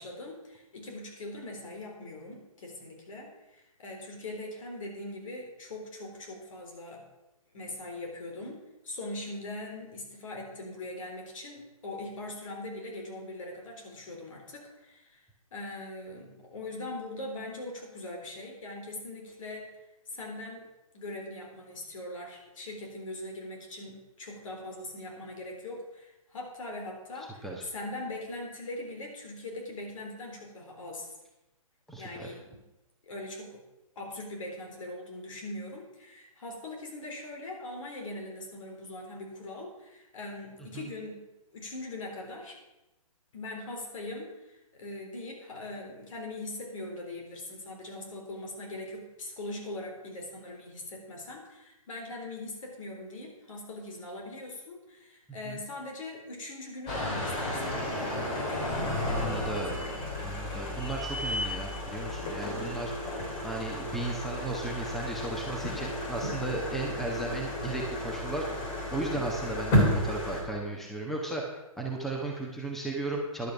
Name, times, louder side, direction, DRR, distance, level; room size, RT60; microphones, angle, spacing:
voice 1, 0.0-7.0 7.5-15.2 15.5-19.7 20.1-20.7 20.9-31.1 32.0-32.5 33.0-33.6 34.0-41.3 41.5-42.6 43.3-60.0, left 2 dB, 60° left, 1 dB, 3.8 m, -41 dB
voice 2, 31.9-32.3 40.7-40.8 55.4-55.6 59.1-59.7 60.2-62.9 63.4-68.4 68.9-71.4 71.8-73.5, right 2 dB, ahead, -1 dB, 1.3 m, -35 dB
sound 1, 56.9-70.4, left 1 dB, 30° left, 3.2 m, -32 dB
11.0 x 8.0 x 6.1 m, 0.98 s
hypercardioid pair, 140°, 19 cm